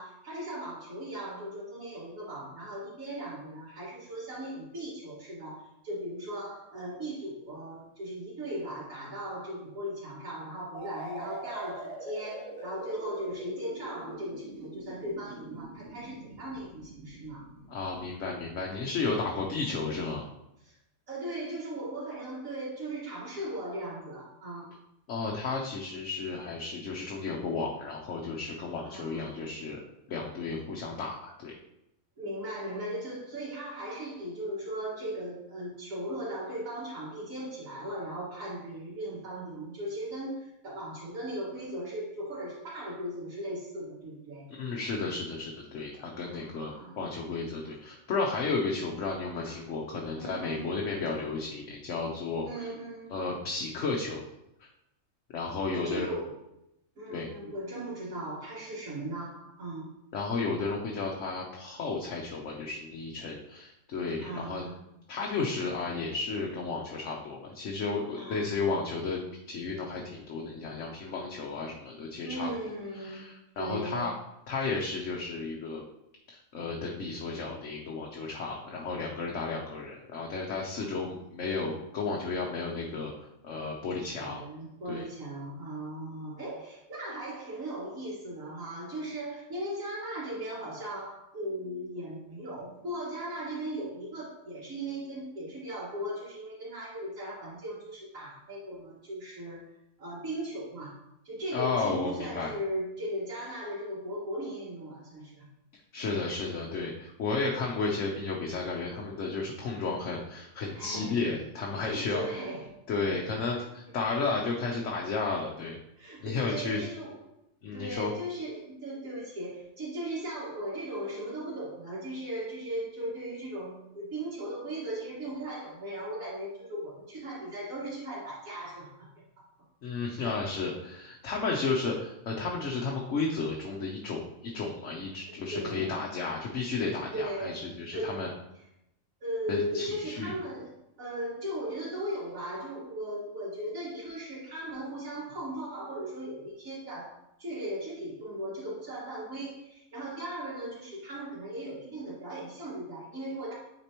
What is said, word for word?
它是像网球一样，就就中间有一个网，然后一边两个人，还是说像那种壁球似的，就比如说呃一组就是一队吧，打到这个玻璃墙上，然后回来，然后第二组接，然后最后就是谁接上了这个球头就算对方赢了，它它是怎样的一种形式呢？啊，明白明白，您是有打过壁球是吗？呃，对，就是我我反正对，就是尝试过这样子啊。哦，它其实是还是就是中间有个网，然后就是跟网球一样，就是两队互相打，对。明白明白，就所以他还是以就是说这个呃球落到对方场地接不起来了，然后判别另一方赢，就其实跟网球的那个规则是就或者是大的规则是类似的，对不对？嗯，是的，是的，是的，对，它跟那个网球规则对，不知道还有一个球，不知道你有没有听过，可能在美国那边比较流行一点，叫做嗯嗯，呃匹克球，然后有的人这个对，嗯我真不知道它是什么呢？嗯然后有的人会叫它泡菜球吧，就是昵称，对，然后啊它就是啊，也是跟网球差不多吧。其实我类似于网球的体育运动还挺多的，你想像乒乓球啊什么的，其实差不多。嗯，然后它对。它也是就是一个呃等比缩小的一个网球场，然后两个人打两个人，然后但是它四周没有跟网球一样没有那个呃玻璃墙，玻璃对。墙啊，哎，那还挺有意思的哈。就是因为加拿大这边好像呃也没有，不过加拿大这边有一个也是因为跟也是比较多，就是因为跟它这个自然环境就是打那个就是呃冰球嘛，就这个几哦，乎算我明白。是这个加拿大的这个国国民运动了，算是。是的，是的，对，我也看过一些冰球比赛，感觉他们的就是碰撞很很激烈，他们还需要，对，对，可能打着打着就开始打架了，对，你有对，去，就是嗯，你对，说，就是对，对不起，就就是像我这种什么都不懂的，就是就是就是对于这种冰球的规则其实并不太懂的人，我感觉就是我们去看比赛都是去看打架去了。嗯，啊是，他们就是呃，他们这是他们规则中的一种一种嘛，一直就是可以打对架，就必须得打架，还对是就是他们对，的呃，一个是他情绪，们，呃，就我觉得都有吧。就我我觉得一个是他们互相碰撞，或者说有一些比较剧烈的肢体动作，这个不算犯规。然后第二个呢，就是他们可能也有一定的表演性质在，因为如果大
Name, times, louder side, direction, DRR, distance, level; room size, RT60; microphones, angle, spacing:
voice 1, 0.0-17.4 19.3-19.6 20.6-20.7 21.1-24.7 28.8-29.5 32.2-44.5 46.2-47.3 50.1-50.8 52.4-53.1 55.7-56.4 57.0-59.9 64.2-64.8 68.2-68.7 72.2-73.3 73.6-74.1 80.8-80.9 84.0-99.7 100.0-101.0 101.2-105.5 106.0-106.3 109.6-110.1 110.7-111.2 111.7-112.7 113.0-113.2 116.0-117.2 117.7-129.1 135.5-136.1 137.1-138.2 139.2-140.7 141.0-153.5, right 1 dB, 75° right, -9 dB, 2.2 m, -38 dB
sound 1, 10.7-18.4, right 2 dB, 60° right, 1.6 m, -43 dB
voice 2, 17.7-20.2 25.1-29.8 30.1-31.5 44.5-52.7 53.1-54.3 54.6-54.7 55.3-56.2 57.1-57.3 60.1-64.6 65.1-69.2 69.5-72.5 72.9-74.1 74.5-75.8 76.3-84.4 84.9-85.0 101.5-102.5 105.9-112.4 112.9-115.8 116.2-116.9 117.6-118.1 129.8-138.3 139.5-140.3, left 4 dB, 65° left, -1 dB, 1.2 m, -33 dB
10.0 x 4.3 x 3.0 m, 0.84 s
omnidirectional pair, 1.4 m